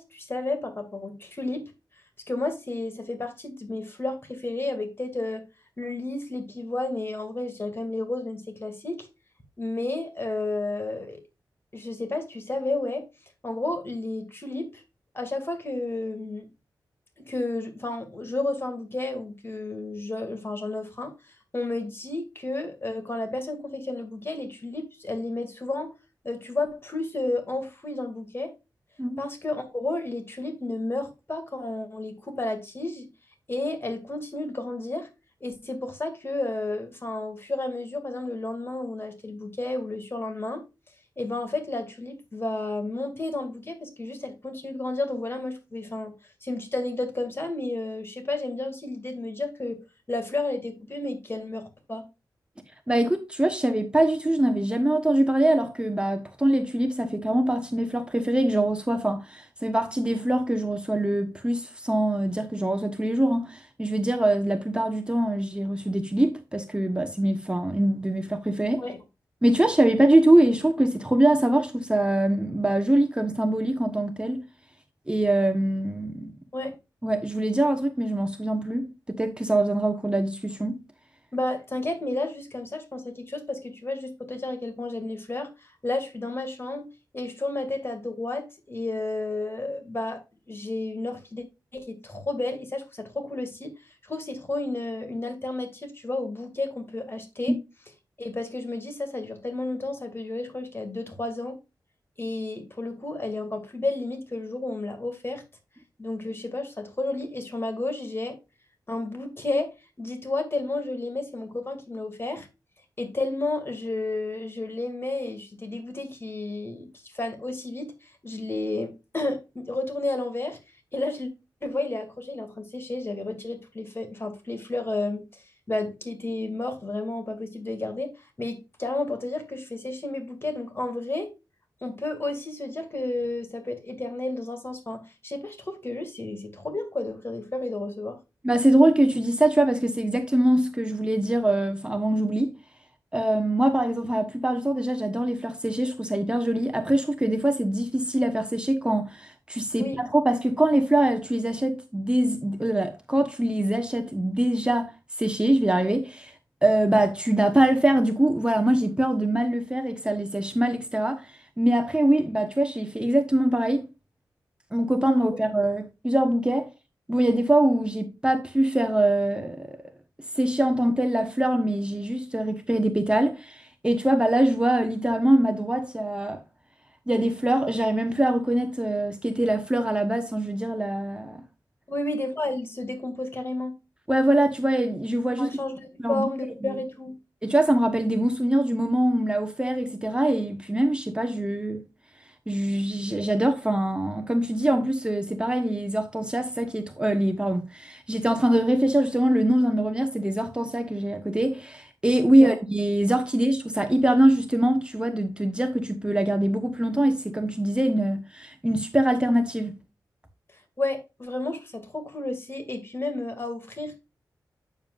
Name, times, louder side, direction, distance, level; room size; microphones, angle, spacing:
voice 1, 0.0-1.6 2.3-5.4 5.8-9.1 9.6-11.2 11.7-13.1 13.4-14.8 15.1-16.5 17.3-25.9 26.2-28.5 29.2-33.1 33.5-35.1 35.4-40.6 41.2-46.1 46.4-52.0 68.8-69.0 76.5-76.8 81.3-86.9 87.1-91.4 91.7-97.6 98.2-101.6 102.2-105.4 106.0-108.4 108.9-109.7 110.0-112.5 113.0-120.6 120.9-121.3 121.6-131.3 131.8-138.2 149.8-150.0 181.9-183.7 185.4-187.1 202.2-202.6 210.5-214.0, left 2 dB, 30° left, 2.4 m, -32 dB
voice 2, 52.9-68.8 69.4-74.4 75.1-76.3 77.0-80.8 97.5-97.6 138.4-142.5 143.1-154.9 155.2-156.3 156.6-163.9 164.7-166.7 167.1-169.8 170.4-176.4 177.1-181.4 184.1-185.5 186.0-186.3 186.6-186.8 187.4-191.8 192.5-209.7, right 1 dB, 15° right, 1.1 m, -23 dB
9.0 x 7.2 x 2.5 m
wide cardioid pair, 80°, 8 cm